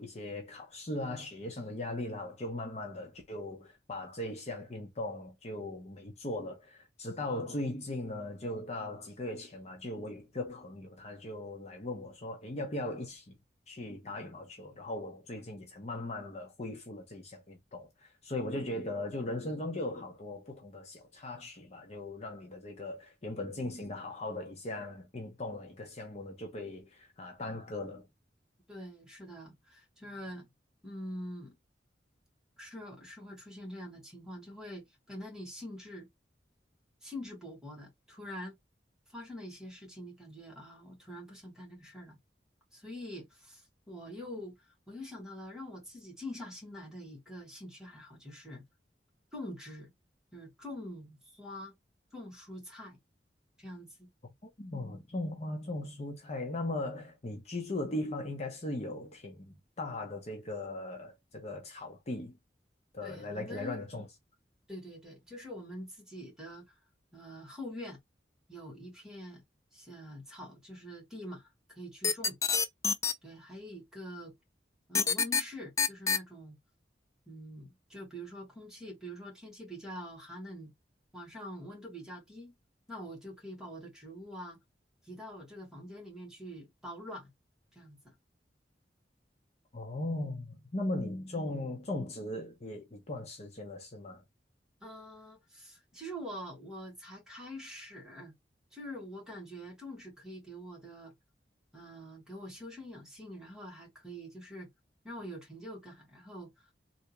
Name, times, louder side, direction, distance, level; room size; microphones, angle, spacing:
voice 1, 0.0-13.4 13.7-28.1 54.4-62.4 62.9-64.1 89.7-94.2, left 1 dB, 40° left, 0.8 m, -38 dB
voice 2, 28.7-30.5 30.8-31.6 32.6-36.1 37.0-38.5 39.1-42.2 42.7-48.6 49.3-49.9 50.3-51.7 52.1-53.0 53.6-54.1 63.0-63.8 64.7-66.8 67.1-68.0 68.5-69.4 69.7-72.4 73.2-74.3 74.9-76.6 77.3-80.7 81.1-82.5 82.9-84.6 85.0-87.3 87.7-88.1 94.8-98.3 98.7-101.1 101.7-104.7 105.0-106.7, equal, 5° right, 1.7 m, -45 dB
sound 1, 72.0-73.1 75.0-75.4 75.8-76.2, left 5 dB, 15° left, 0.3 m, -26 dB
3.4 x 2.7 x 2.9 m
head